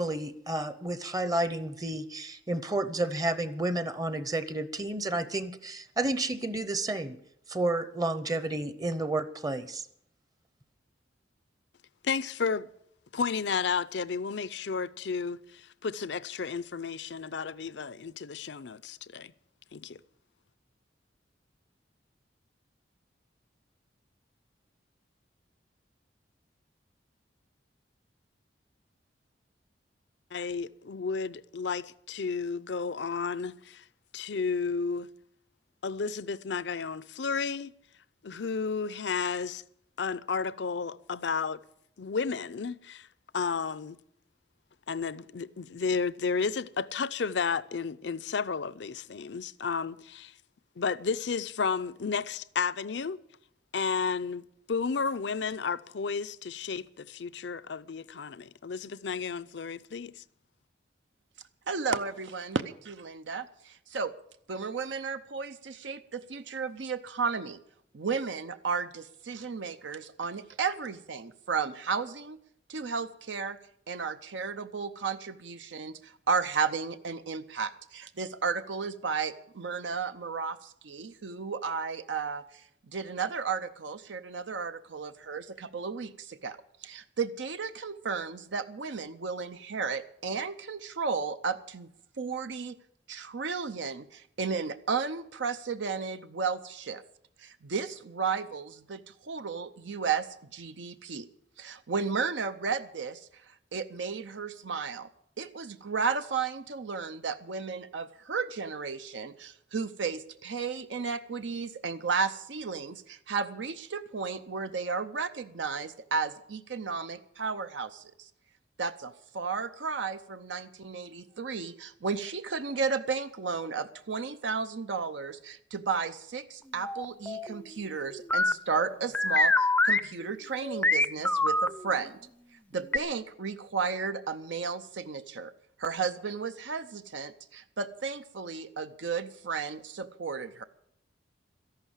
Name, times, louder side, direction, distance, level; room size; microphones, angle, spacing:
voice 1, 0.0-7.2 7.5-9.8, right 2 dB, 20° right, 0.8 m, -31 dB
voice 2, 12.0-12.7 13.1-19.3 19.7-20.0 30.3-33.8 34.1-35.1 35.8-37.7 38.2-39.6 40.0-41.6 42.0-43.1 43.3-44.0 44.9-50.3 50.8-53.2 53.7-60.2, left 5 dB, 70° left, 0.5 m, -32 dB
voice 3, 61.7-64.1 64.5-67.6 67.9-72.4 72.7-73.6 73.9-82.6 82.9-91.9 92.2-92.8 93.1-97.0 97.4-101.3 101.6-103.3 103.7-105.1 105.4-118.3 118.8-132.2 132.7-135.5 135.8-140.6, right 5 dB, 75° right, 0.7 m, -33 dB
sound 1, 126.8-127.5 128.3-131.7 132.9-133.0, left 2 dB, 10° left, 0.5 m, -25 dB
13.5 x 11.5 x 7.3 m
head